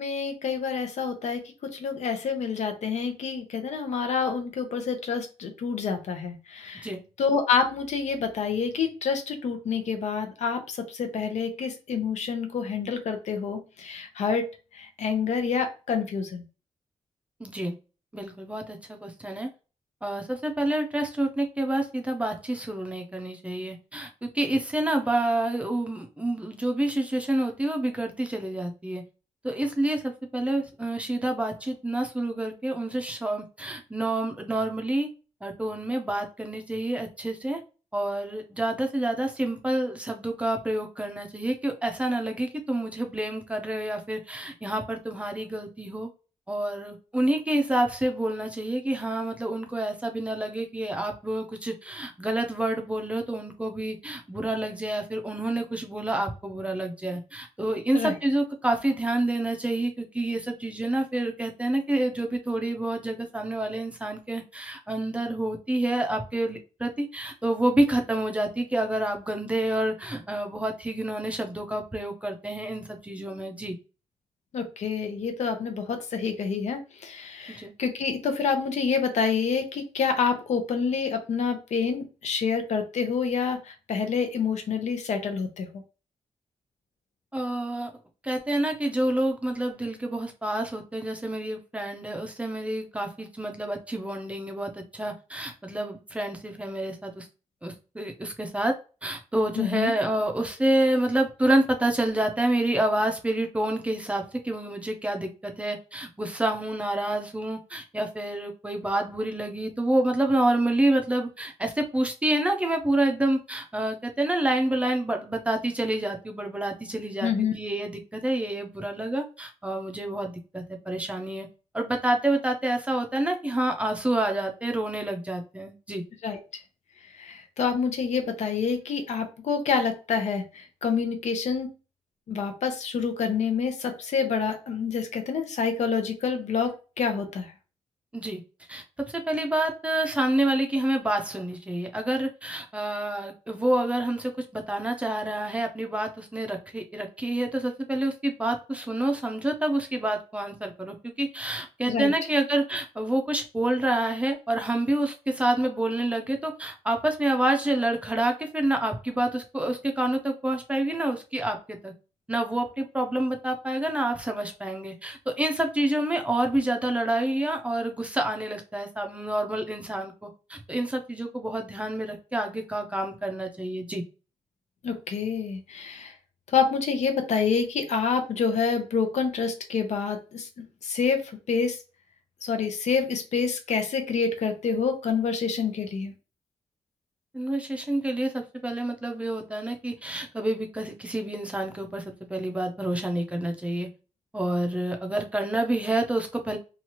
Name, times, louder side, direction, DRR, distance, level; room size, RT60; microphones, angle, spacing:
voice 1, 0.0-1.4 1.7-6.9 7.2-14.5 14.7-16.4 57.9-58.1 74.5-85.7 99.6-99.9 117.2-117.5 126.2-126.4 127.1-131.7 132.3-137.5 151.9-152.1 174.8-176.1 176.5-181.2 181.5-181.8 182.4-186.1, left 6 dB, 75° left, 7 dB, 0.6 m, -27 dB
voice 2, 17.4-17.7 18.1-19.5 20.0-29.0 29.4-35.1 35.4-37.6 37.9-46.1 46.5-73.8 77.5-77.7 87.3-87.9 88.2-97.3 97.6-98.8 99.0-121.5 121.7-126.0 138.1-138.4 138.7-161.9 162.3-174.0 187.3-192.0 192.3-193.9 194.3-196.6, right 1 dB, 10° right, 4 dB, 0.5 m, -28 dB
3.0 x 2.4 x 2.8 m, 0.33 s
wide cardioid pair, 165°, 12 cm